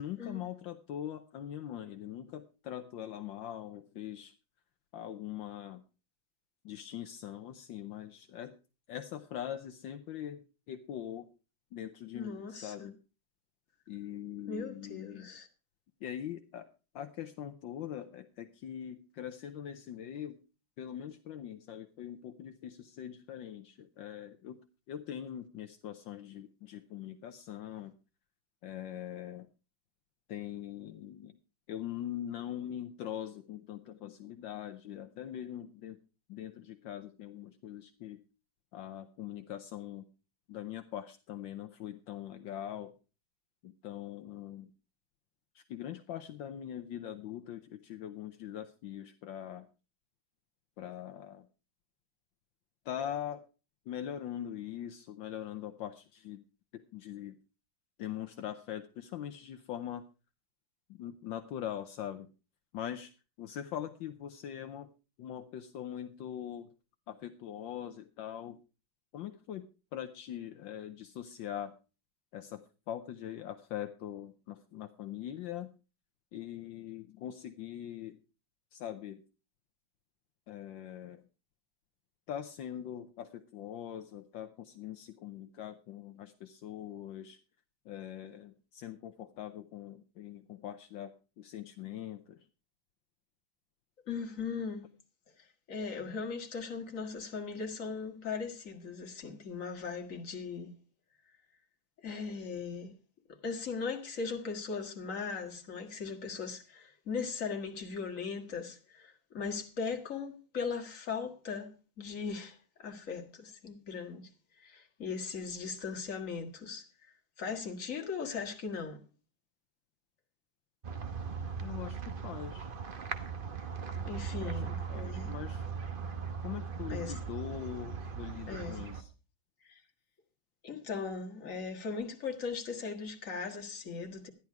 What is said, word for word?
nunca Uhum. maltratou a minha mãe, ele nunca tratou ela mal, fez alguma distinção assim, mas é- essa frase sempre ecoou dentro de mim, Nossa, sabe? meu E, Deus. e aí a, a questão toda é, é que crescendo nesse meio, pelo menos para mim, sabe, foi um pouco difícil ser diferente. É, eu, eu tenho minhas situações de, de comunicação, tem, eu não me entroso com tanta facilidade, até mesmo dentro, dentro de casa tem algumas coisas que a comunicação da minha parte também não foi tão legal. Então, acho que grande parte da minha vida adulta eu, eu tive alguns desafios para para estar melhorando isso, melhorando a parte de, de demonstrar afeto, principalmente de forma natural, sabe? Mas você fala que você é uma, uma pessoa muito afetuosa e tal. Como é que foi para ti, eh, dissociar essa falta de afeto na, na família e conseguir, sabe, tá sendo afetuosa, tá conseguindo se comunicar com as pessoas, eh, sendo confortável com, em compartilhar os sentimentos? Uhum. É, eu realmente tô achando que nossas famílias são parecidas, assim, tem uma vibe de. é, Assim, não é que sejam pessoas más, não é que sejam pessoas necessariamente violentas, mas pecam pela falta de afeto, assim, grande. E esses distanciamentos. Faz sentido ou você acha que não? Eu acho que faz. Eu Enfim, acho que faz. Mas como é que tu mas, lidou ou lida com é, isso? então, é, foi muito importante ter saído de casa cedo,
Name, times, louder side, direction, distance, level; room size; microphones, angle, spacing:
voice 1, 0.0-4.3 4.9-5.8 6.6-8.5 8.9-11.3 11.7-13.0 13.9-15.3 16.0-16.7 16.9-20.4 20.8-24.6 24.9-27.9 28.6-29.5 30.3-31.3 31.7-36.0 36.3-38.2 38.7-40.1 40.5-42.9 43.6-44.7 45.5-49.7 50.8-51.5 52.8-53.4 53.9-56.4 56.7-57.4 58.0-60.0 60.9-62.3 62.7-63.1 63.4-64.9 65.2-66.7 67.1-68.6 69.1-69.6 69.9-71.7 72.3-75.7 76.3-78.2 78.7-79.2 80.5-81.2 82.3-87.4 87.8-92.5 121.6-122.7 124.3-124.6 124.9-125.6 126.4-129.1, left 10 dB, 75° left, 1.5 m, -42 dB
voice 2, 12.2-12.9 14.5-15.5 94.1-94.9 95.7-100.7 102.0-102.9 103.4-114.3 114.6-116.9 117.4-119.0 124.0-125.3 126.9-127.2 128.5-128.8 129.7-129.8 130.6-134.3, left 5 dB, 40° left, 2.1 m, -38 dB
sound 1, 120.8-129.0, right 6 dB, 35° right, 0.9 m, -39 dB
13.0 x 10.5 x 4.6 m
omnidirectional pair, 2.2 m